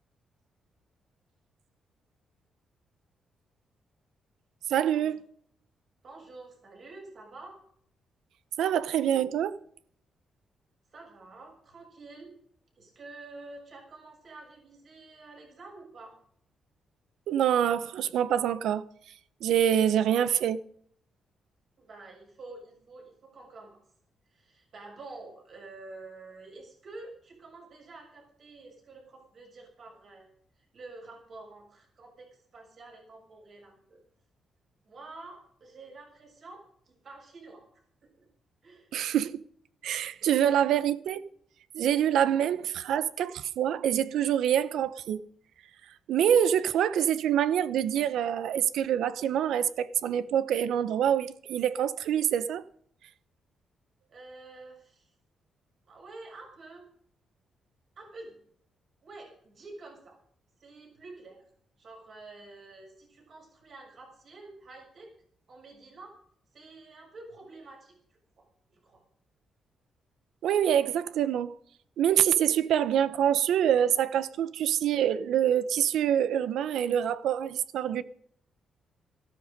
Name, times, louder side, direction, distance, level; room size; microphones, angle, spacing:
voice 1, 4.7-5.2 8.6-9.6 17.3-18.8 19.4-20.6 38.9-39.4 39.8-41.3 41.7-45.2 46.1-52.6 70.4-71.5 72.0-78.0, right 10 dB, 85° right, 0.8 m, -26 dB
voice 2, 6.0-7.6 10.9-12.3 12.8-16.2 21.8-23.8 24.3-30.3 30.6-34.0 34.8-38.3 38.6-38.9 54.1-55.1 55.9-56.8 58.0-58.4 59.0-60.2 60.6-61.4 61.8-65.1 65.5-66.1 66.5-69.0, right 3 dB, 45° right, 6.6 m, -48 dB
14.5 x 12.5 x 5.3 m
cardioid pair, 160°, 0 cm